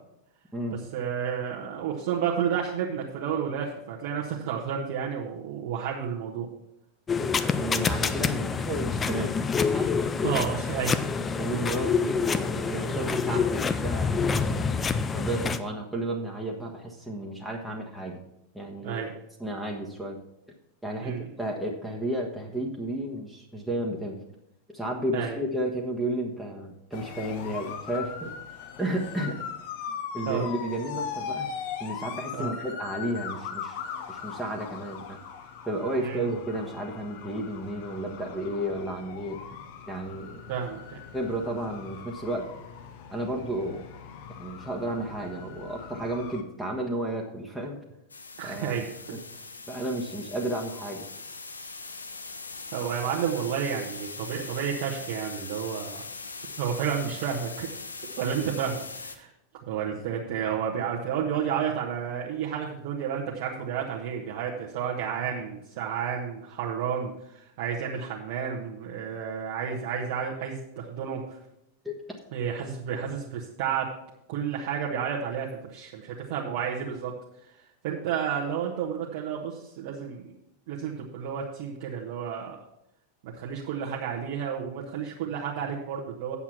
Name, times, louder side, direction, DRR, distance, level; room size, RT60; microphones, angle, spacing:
voice 1, 0.7-6.5 10.2-11.0 12.9-13.2 18.8-19.1 21.0-21.3 25.1-25.4 30.3-30.5 32.3-32.5 36.0-36.3 40.5-41.0 48.4-48.9 52.7-56.0 56.6-57.7 58.2-59.3 59.7-71.4 72.3-73.9 74.3-77.1 77.5-80.3 80.7-82.6 83.2-86.4, right 8 dB, 50° right, -3 dB, 1.2 m, -31 dB
sound 1, 7.1-15.6, left 5 dB, 20° left, 0.5 m, -27 dB
voice 2, 7.5-9.3 9.6-10.2 11.3-14.8 15.1-18.2 18.5-19.0 19.4-20.2 20.8-24.2 24.7-28.3 28.8-29.3 30.1-31.5 31.8-33.8 34.1-35.2 35.6-39.4 39.9-40.4 41.1-42.5 43.1-43.8 44.4-47.8 48.4-48.8 49.1-49.2 49.7-51.1 71.8-72.0, right 1 dB, ahead, -2 dB, 1.3 m, -32 dB
sound 2, 26.9-46.4, left 7 dB, 50° left, 1.0 m, -40 dB
sound 3, 48.1-59.2, left 3 dB, 75° left, 0.8 m, -41 dB
8.3 x 7.2 x 5.8 m, 0.82 s
figure-of-eight pair, 90°, 0 cm